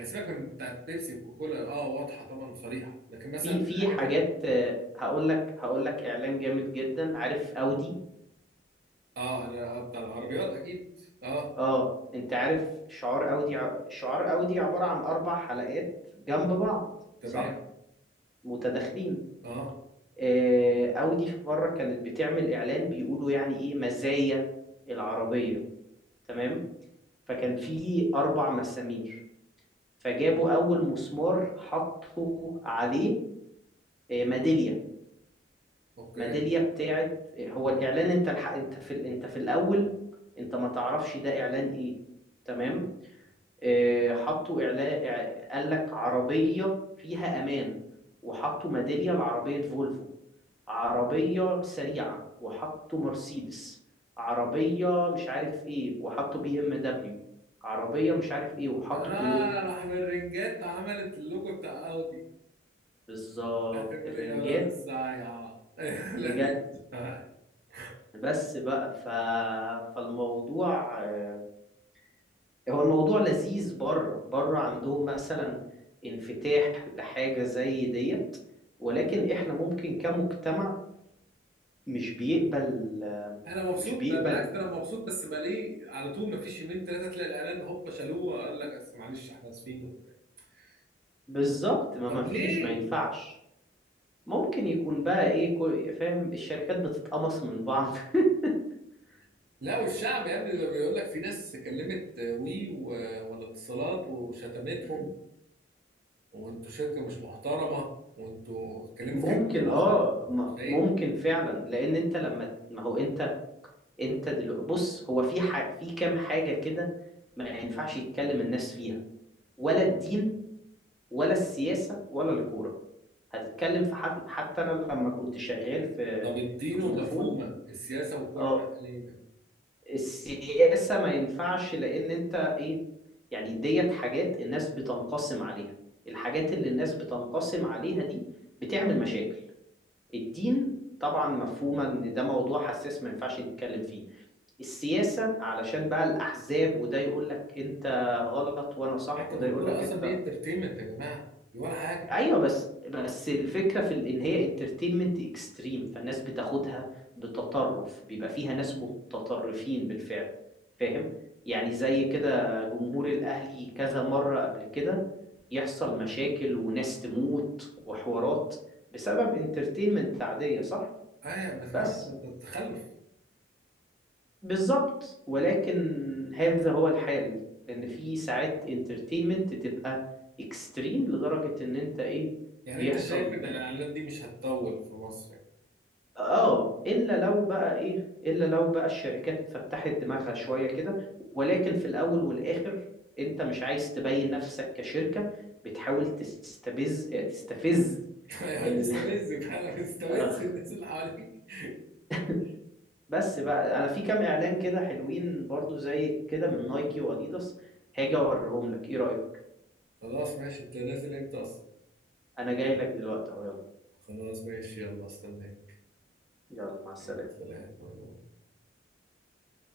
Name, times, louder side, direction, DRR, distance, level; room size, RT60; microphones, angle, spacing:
voice 1, 0.0-4.1 9.2-11.5 17.2-17.5 19.4-19.7 36.0-36.4 58.9-62.2 63.7-66.5 66.9-67.3 67.7-68.0 83.4-89.9 90.6-90.7 92.1-92.8 99.6-105.1 106.3-107.9 108.2-110.0 110.6-110.8 126.2-129.2 149.1-151.2 151.5-152.1 171.2-172.8 182.7-185.4 198.3-201.8 210.0-211.6 214.1-215.5 217.0-218.1, right 1 dB, 55° right, -1 dB, 0.5 m, -35 dB
voice 2, 3.4-7.9 11.6-11.8 12.1-15.9 16.3-16.8 17.3-17.4 18.4-19.2 20.2-24.4 24.9-25.6 26.3-26.6 27.3-29.2 30.0-31.8 32.2-33.2 34.1-34.8 36.2-39.9 40.4-41.9 42.5-42.8 43.6-46.7 47.0-47.8 48.2-49.9 50.7-53.7 54.2-57.1 57.6-59.4 63.1-64.6 66.2-66.5 68.1-71.4 72.7-75.6 76.0-76.7 77.0-78.2 78.8-80.7 81.9-83.4 83.8-84.4 91.3-93.3 94.3-98.5 104.9-105.0 109.1-113.3 114.0-116.9 117.4-119.0 119.6-120.3 121.1-122.7 123.3-126.3 126.8-127.3 128.4-128.6 129.9-132.8 133.3-135.7 136.1-138.2 138.6-139.3 140.1-140.7 141.0-144.0 144.6-149.7 150.0-150.1 152.1-156.8 157.2-160.2 160.8-161.1 161.5-165.0 165.5-167.4 167.9-168.4 168.9-170.9 171.7-172.1 174.4-177.4 177.7-180.0 180.5-182.3 182.8-183.3 186.2-189.4 189.7-191.0 191.3-192.8 193.2-195.3 195.7-198.0 198.6-199.0 200.1-200.3 202.1-202.4 203.1-207.5 207.9-209.2 212.4-213.6 216.5-217.3, equal, ahead, -4 dB, 0.4 m, -29 dB
2.3 x 2.2 x 2.6 m, 0.77 s
head